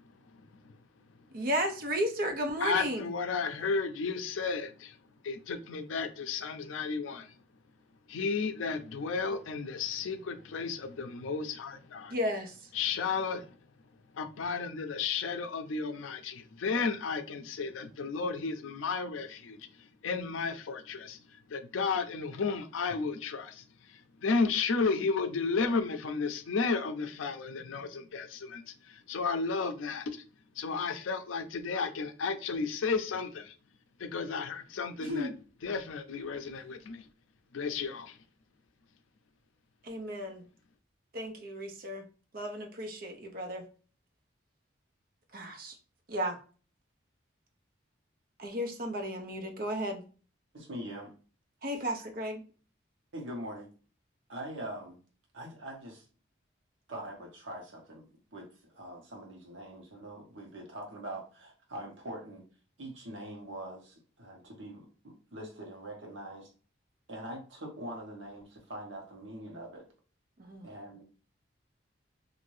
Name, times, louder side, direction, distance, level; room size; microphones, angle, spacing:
voice 1, 0.3-0.7 2.6-5.0 5.2-7.3 8.1-12.1 12.7-13.6 14.1-30.2 30.6-33.5 34.0-35.3 35.6-37.0 37.5-38.2, left 4 dB, 90° left, 0.4 m, -33 dB
voice 2, 1.3-3.1 12.1-12.5 35.0-35.3 39.8-40.4 41.1-42.0 42.3-43.6 45.3-45.7 46.1-46.4 48.4-50.0 51.6-52.4 70.4-70.7, equal, 45° right, 0.6 m, -34 dB
voice 3, 50.5-51.1 53.1-53.7 54.3-55.0 55.3-56.0 56.9-62.4 62.8-66.5 67.1-69.9 70.6-71.0, right 1 dB, 75° right, 1.1 m, -43 dB
2.6 x 2.6 x 3.1 m
head